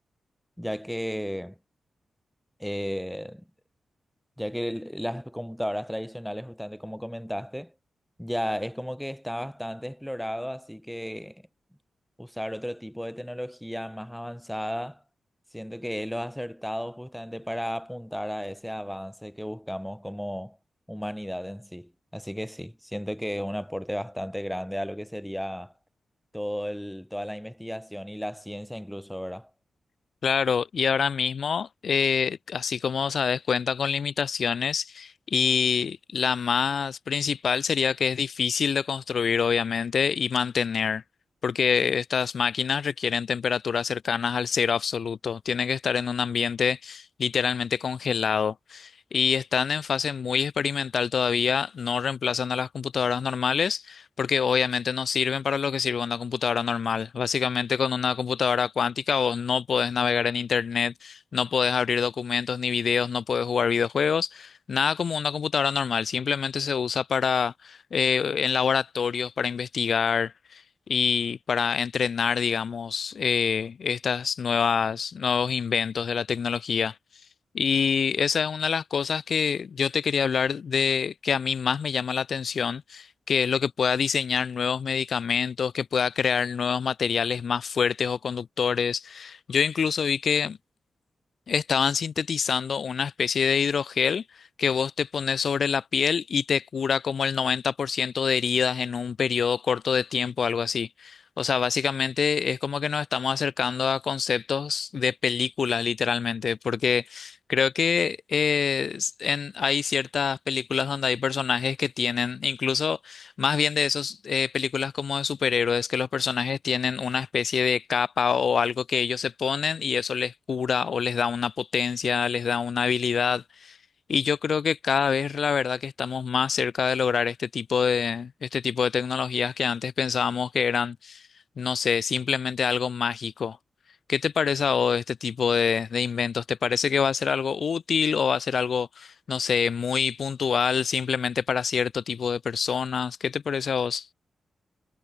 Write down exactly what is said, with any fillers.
ya que, eh, ya que las computadoras tradicionales, justamente como comentaste, ya es como que está bastante explorado, así que usar otro tipo de tecnología más avanzada, siento que es lo acertado justamente para apuntar a ese avance que buscamos como humanidad en sí. Así que sí, siento que es un aporte bastante grande a lo que sería todo el, toda la investigación y la ciencia incluso, ¿verdad? Claro, y ahora mismo, eh, así como sabes, cuenta con limitaciones y la más principal sería que es difícil de construir, obviamente, y mantener, porque estas máquinas requieren temperaturas cercanas al cero absoluto, tienen que estar en un ambiente literalmente congelado y están en fase muy experimental todavía, no reemplazan a las computadoras normales porque obviamente no sirven para lo que sirve una computadora normal. Básicamente con una computadora cuántica vos no podés navegar en internet, no podés abrir documentos ni videos, no podés jugar videojuegos, nada como una computadora normal. Simplemente se usa para eh, en laboratorios, para investigar y para entrenar, digamos, eh, estas nuevas nuevos inventos de la tecnología. Y esa es una de las cosas que yo te quería hablar de que a mí más me llama la atención, que es lo que pueda diseñar nuevos medicamentos, que pueda crear nuevos materiales más fuertes o conductores. Yo incluso vi que estaban sintetizando una especie de hidrogel que vos te pones sobre la piel y te cura como el noventa por ciento de heridas en un periodo corto de tiempo, algo así. O sea, básicamente es como que nos estamos acercando a conceptos de películas, literalmente, porque creo que eh, s- en, hay ciertas películas donde hay personajes que tienen, incluso más bien de esas películas como de superhéroes, que los personajes tienen una especie de capa o algo que ellos se ponen y eso les cura o les da una potencia, les da una habilidad. Y yo creo que cada vez la verdad que estamos más cerca de lograr este tipo de, este tipo de tecnologías que antes pensábamos que eran, no sé, simplemente algo mágico. ¿Qué te parece a vos este tipo de, de inventos? ¿Te parece que va a ser algo útil o va a ser algo, no sé, muy puntual, simplemente para cierto tipo de personas? ¿Qué te parece a vos?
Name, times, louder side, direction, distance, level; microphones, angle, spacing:
voice 1, 0.6-1.6 2.6-3.4 4.4-7.7 8.2-11.4 12.2-15.0 15.5-20.6 20.9-25.7 26.3-29.5, equal, ahead, 1.5 m, -34 dB
voice 2, 30.2-41.0 41.4-70.6 70.9-77.0 77.5-90.6 91.5-123.8 124.1-131.3 131.6-133.6 134.1-144.1, left 6 dB, 60° left, 0.4 m, -26 dB
wide cardioid pair, 140°, 0 cm